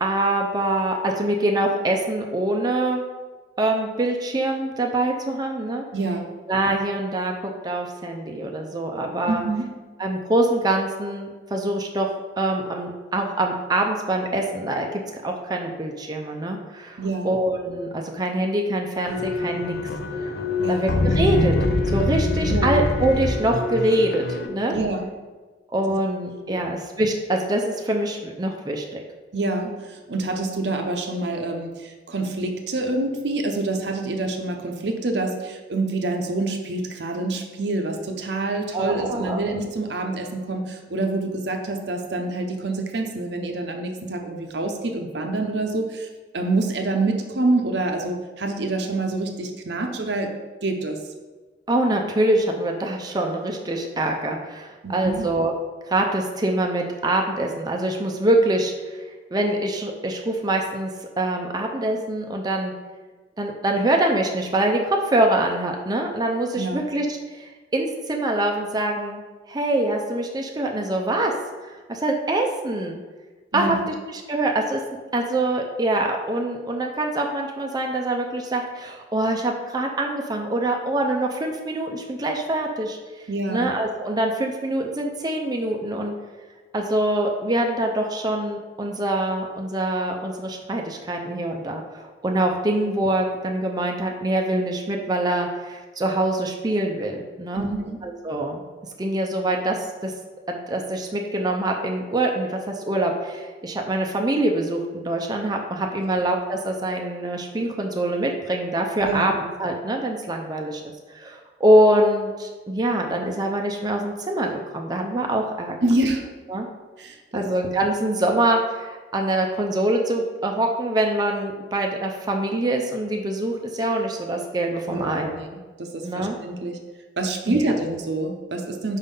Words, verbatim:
Aber also, wir gehen auch essen, ohne, ähm, Bildschirm dabei zu haben, ne? Ja. Klar, hier und da guckt er aufs Handy oder so, aber Mhm. im Großen und Ganzen versuche ich doch, ähm, am auch am abends beim Essen, da gibt's auch keine Bildschirme, ne? Ja. Und also, kein Handy, kein Fernsehen, kein nix. Da wird Ja. geredet, so richtig Ja. altmodisch noch geredet, ne? Ja. Und ja, ist wicht also, das ist für mich noch wichtig. Ja. Und hattest du da aber schon mal, ähm, Konflikte irgendwie? Also, das hattet ihr da schon mal Konflikte, dass irgendwie dein Sohn spielt grade 'n Spiel, was total toll ist und dann will er nicht zum Abendessen kommen oder wo du gesagt hast, dass dann halt die Konsequenzen, wenn ihr dann am nächsten Tag irgendwie rausgeht und wandern oder so, ähm, muss er dann mitkommen oder also, hattet ihr da schon mal so richtig Knatsch oder geht das? Oh, natürlich hatten wir da schon richtig Ärger. Mhm. Also, grad das Thema mit Abendessen. Also, ich muss wirklich wenn ich ich rufe meistens, ähm, Abendessen und dann dann dann hört er mich nicht, weil er die Kopfhörer anhat, ne? Und dann muss ich Ja. wirklich ins Zimmer laufen und sagen: „Hey, hast du mich nicht gehört?“ Und er so: „Was?“ Ich sage: „Essen. Ah, habe Ja. dich nicht gehört.“ Also, es also, ja, und und dann kann's auch manchmal sein, dass er wirklich sagt: „Oh, ich habe grad angefangen“ oder: „Oh, nur noch fünf Minuten, ich bin gleich fertig“, ne? Ja. Also und dann fünf Minuten sind zehn Minuten und also, wir hatten da doch schon unser unser unsere Streitigkeiten hier und da. Und auch Dingen, wo er dann gemeint hat, ne, er will nicht mit, weil er zu Hause spielen will, ne? Mhm. Also, es ging ja so weit, dass dass äh, dass ich's mitgenommen habe in Ur was heißt Urlaub? Ich habe meine Familie besucht in Deutschland, habe habe ihm erlaubt, dass er seine Spielkonsole mitbringen darf für Ja. abends halt, ne, wenn's langweilig ist. Und ja, dann ist er aber nicht mehr aus'm Zimmer gekommen. Da hatten wir auch Ärger, Ja. ne? Also, Ja. 'n ganzen Sommer an der Konsole zu hocken, wenn man bei der Familie ist und die besucht, ist ja auch nicht so das Gelbe vom Ei, Ne, das ist ne? verständlich. Was spielt er Ja. denn so? Was ist denn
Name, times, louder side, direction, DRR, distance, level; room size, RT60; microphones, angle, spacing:
voice 1, 0.0-3.0 3.6-5.8 6.5-9.4 10.0-19.8 20.2-20.3 20.7-21.6 21.9-24.8 25.7-29.0 38.7-39.4 51.7-55.5 55.9-59.0 59.3-62.7 63.4-69.2 69.5-71.3 71.6-73.0 73.5-73.8 74.1-74.8 75.1-86.1 86.7-97.7 98.0-98.6 99.0-100.1 100.5-110.8 111.1-115.8 116.5-116.7 117.3-125.3 126.0-126.4 127.5-127.7, right 1 dB, 25° right, 2 dB, 0.5 m, -24 dB
voice 2, 5.9-6.3 9.3-9.7 17.0-17.3 20.6-20.9 22.5-22.7 24.7-25.1 25.9-26.0 26.5-26.7 29.3-46.1 46.3-50.3 50.6-51.0 54.8-55.2 66.5-66.8 73.5-73.9 83.3-83.7 97.5-98.0 106.1-106.2 109.0-109.3 115.8-116.3 117.0-117.4 124.9-125.4 125.8-126.8 127.2-129.0, right 2 dB, 75° right, 4 dB, 0.7 m, -26 dB
sound 1, 19.1-24.5, left 2 dB, 60° left, 0.5 m, -24 dB
5.4 x 3.7 x 5.4 m, 1.3 s
head